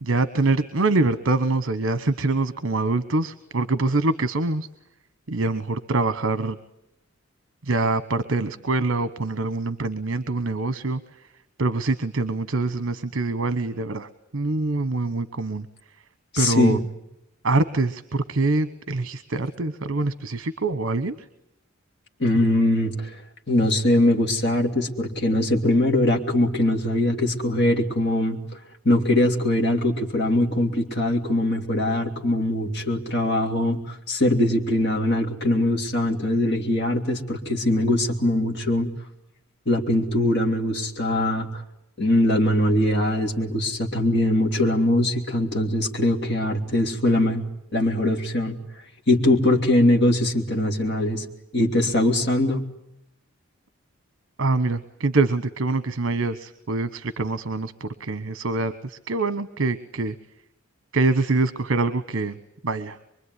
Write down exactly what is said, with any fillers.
ya tener una libertad, ¿no? O sea, ya sentirnos como adultos, porque pues es lo que somos. Y a lo mejor trabajar ya aparte de la escuela o poner algún emprendimiento, un negocio. Pero pues sí, te entiendo, muchas veces me he sentido igual y de verdad, muy, muy, muy común. Pero Sí. artes, ¿por qué elegiste artes? ¿Algo en específico o alguien? Mm, no sé, me gusta artes porque, no sé, primero era como que no sabía qué escoger y como no quería escoger algo que fuera muy complicado y como me fuera a dar como mucho trabajo ser disciplinado en algo que no me gustaba. Entonces elegí artes porque sí me gusta como mucho la pintura, me gusta mm, las manualidades, me gusta también mucho la música. Entonces creo que artes fue la, me- la mejor opción. ¿Y tú por qué negocios internacionales? ¿Y te está gustando? Ah, mira, qué interesante, qué bueno que sí me hayas podido explicar más o menos por qué eso de artes. Qué bueno que, que, que hayas decidido escoger algo que, vaya.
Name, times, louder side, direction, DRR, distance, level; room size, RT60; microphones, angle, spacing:
voice 1, 0.0-4.7 5.3-6.6 7.6-11.2 11.6-15.7 16.4-16.8 17.4-21.2 54.4-60.1 60.9-62.4 62.6-63.0, right 3 dB, 60° right, 13 dB, 1.0 m, -24 dB
voice 2, 16.3-16.8 22.2-23.2 23.5-28.4 28.8-38.9 39.6-41.6 42.0-47.4 47.7-48.5 49.1-51.2 51.5-52.6, left 1 dB, 50° left, 3 dB, 3.2 m, -22 dB
24.0 x 24.0 x 9.7 m, 0.84 s
head